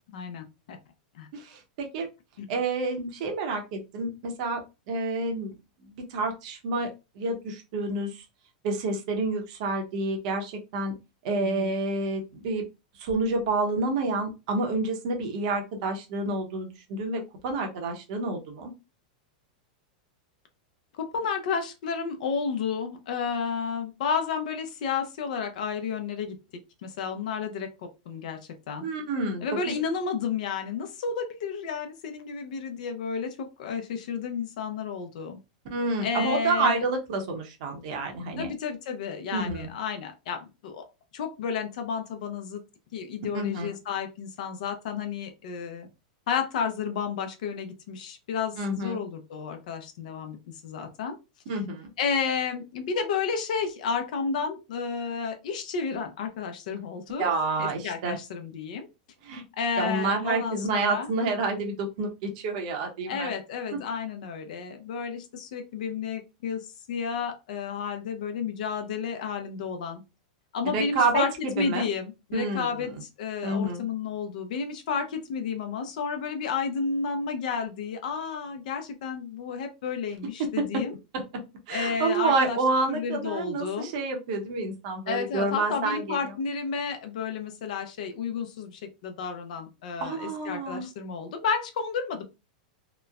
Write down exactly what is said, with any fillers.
Aynen. Peki, eee, şeyi merak ettim. Mesela, eee, bir tartışmaya düştüğünüz ve seslerin yükseldiği, gerçekten, Hı hı. eee, bir sonuca bağlanamayan ama öncesinde bir iyi arkadaşlığın olduğunu düşündüğün ve kopan arkadaşlığın oldu mu? Kopan arkadaşlıklarım oldu. Eee, bazen böyle siyasi olarak ayrı yönlere gittik. Mesela onlarla direkt koptum gerçekten. Hımm, Ve böyle kopuk. inanamadım yani. "Nasıl olabilir yani senin gibi biri?" diye böyle çok, eee, şaşırdığım insanlar oldu. Hımm, ama o da Eee ayrılıkla sonuçlandı yani, Tabii, hani. tabii, tabii. Hı hı. Yani aynen. Ya, bu çok böyle, hani, taban tabana zıt iki Hı ideolojiye hı. sahip insan zaten, hani, eee, hayat tarzları bambaşka yöne gitmiş. Biraz Hı zor hı. olurdu o arkadaşlığın devam etmesi zaten. Hı hı. Eee, bir de böyle şey, arkamdan, eee, iş çeviren arkadaşlarım oldu. Ya, Eski işte. arkadaşlarım diyeyim. Ya, Eee, onlar ondan herkesin sonra hayatına herhâlde bir dokunup geçiyor ya, değil mi? Evet, evet, aynen öyle. Böyle, işte, sürekli benimle kıyasıya, eee, hâlde böyle mücadele hâlinde olan ama benim hiç fark Rekabet gibi mi? etmediğim, Hımm. rekabet, eee, Hı hı. ortamının olduğu, benim hiç fark etmediğim ama sonra böyle bir aydınlanma geldiği, "A, gerçekten bu hep böyleymiş." dediğim, eee, Ama o ay o arkadaşlık ana türleri de kadar nasıl oldu. şey yapıyor değil mi insan, böyle Evet, evet. Hatta benim görmezden geliyor. partnerime böyle mesela şey, uygunsuz bir şekilde davranan, eee, eski A! arkadaşlarım oldu. Ben hiç kondurmadım.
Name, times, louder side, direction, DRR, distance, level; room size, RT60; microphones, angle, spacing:
voice 1, 0.1-0.8 1.1-1.3 11.4-11.7 21.0-26.4 26.8-27.7 28.1-28.4 28.7-28.9 29.4-35.4 36.0-36.8 38.4-40.8 41.1-42.6 42.9-45.9 46.3-50.4 50.6-51.2 52.0-57.3 57.6-58.9 59.6-61.1 63.1-70.0 70.5-80.9 81.7-82.6 82.9-83.9 85.1-92.2, left 5 dB, 70° left, 5 dB, 0.6 m, -31 dB
voice 2, 1.3-2.1 2.5-5.5 5.8-6.9 7.2-8.2 8.6-10.9 11.2-12.6 13.0-18.7 28.8-29.8 35.7-38.5 39.3-39.7 43.3-43.8 48.6-49.0 51.5-51.9 57.2-58.2 59.2-59.4 59.8-63.3 63.7-63.8 70.6-71.8 72.3-72.9 73.4-73.8 80.4-80.8 81.1-81.2 81.7-86.2 90.0-90.9, right 3 dB, 55° right, 3 dB, 0.8 m, -29 dB
3.0 x 2.1 x 2.3 m, 0.27 s
supercardioid pair, 140°, 4 cm